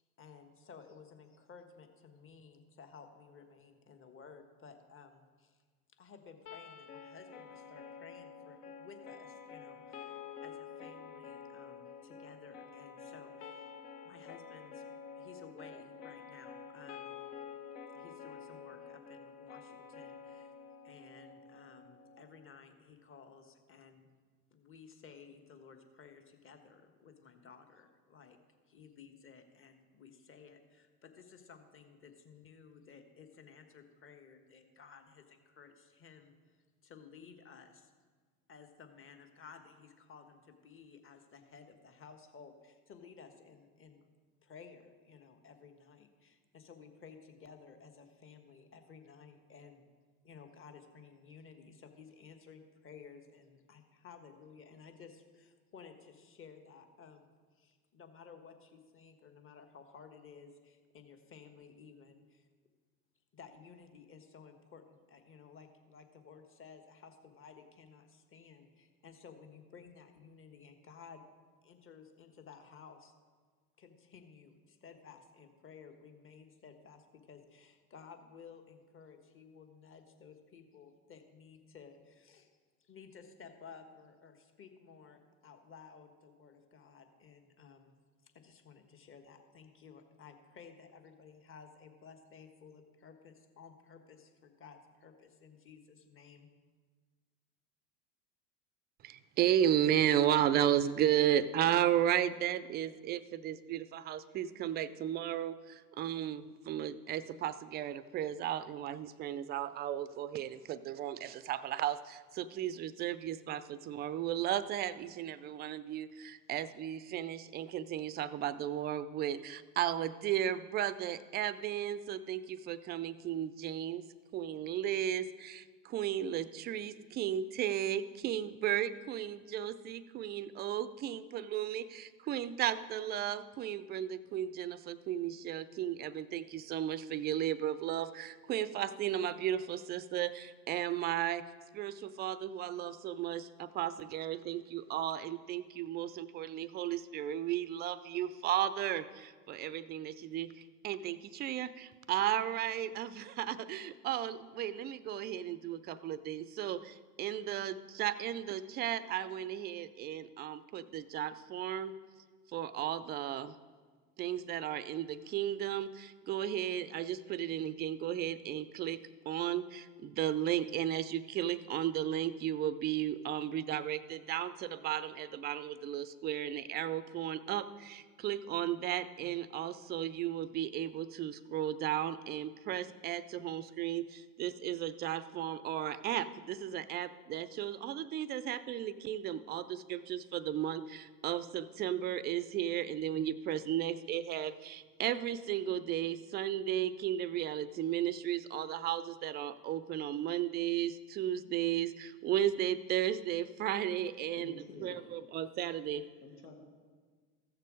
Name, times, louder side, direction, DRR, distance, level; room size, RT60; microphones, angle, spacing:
voice 1, 0.2-5.6 6.0-13.7 14.0-14.8 15.2-17.2 17.9-20.5 20.8-24.1 24.5-28.4 28.7-36.6 36.8-37.9 38.5-44.1 44.4-49.8 50.2-62.5 63.3-71.3 71.6-73.1 73.8-82.5 82.8-87.9 88.2-96.5, left 6 dB, 30° left, 6 dB, 1.4 m, -55 dB
sound 1, 6.5-22.5, left 7 dB, 65° left, 1.3 m, -49 dB
voice 2, 99.0-124.0 124.3-141.4 141.7-161.9 162.5-163.5 164.2-169.0 169.3-206.0, right 11 dB, 25° right, 16 dB, 0.4 m, -34 dB
voice 3, 204.4-205.0 206.2-206.5, left 3 dB, 90° left, 0 dB, 1.9 m, -49 dB
15.0 x 6.7 x 4.9 m, 1.5 s
hypercardioid pair, 95°, 45 cm